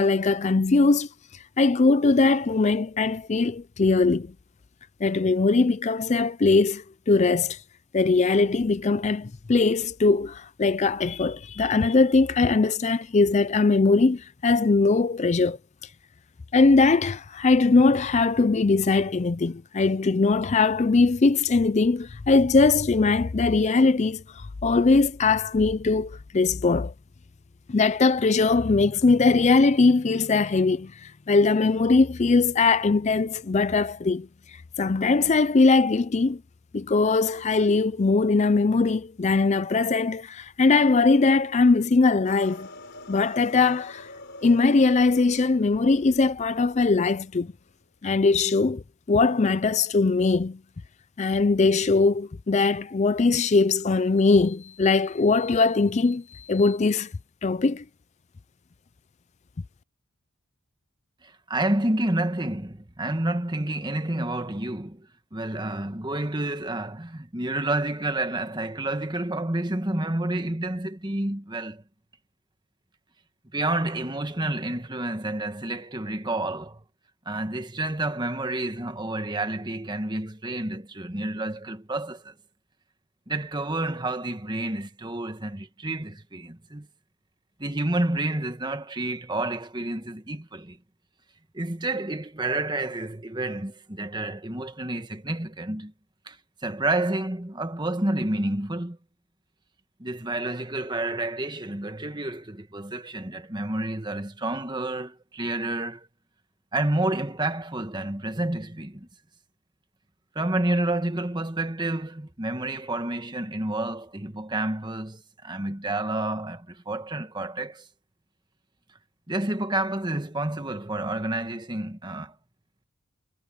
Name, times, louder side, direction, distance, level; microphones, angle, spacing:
voice 1, 0.0-4.3 5.0-7.6 7.9-15.6 16.5-26.9 27.7-36.4 36.7-42.7 43.1-44.1 44.4-47.5 48.0-48.8 49.1-50.6 51.2-57.1 57.4-57.8, left 3 dB, 30° left, 0.4 m, -21 dB
sound 1, 42.2-47.1, left 1 dB, 50° left, 4.7 m, -44 dB
voice 2, 61.2-65.1 65.3-71.8 73.5-76.8 77.2-82.3 83.3-86.9 87.6-90.8 91.5-95.9 96.2-96.4 96.6-99.0 100.0-106.1 106.7-109.1 110.3-117.9 119.3-122.3, right 2 dB, 20° right, 1.5 m, -29 dB
head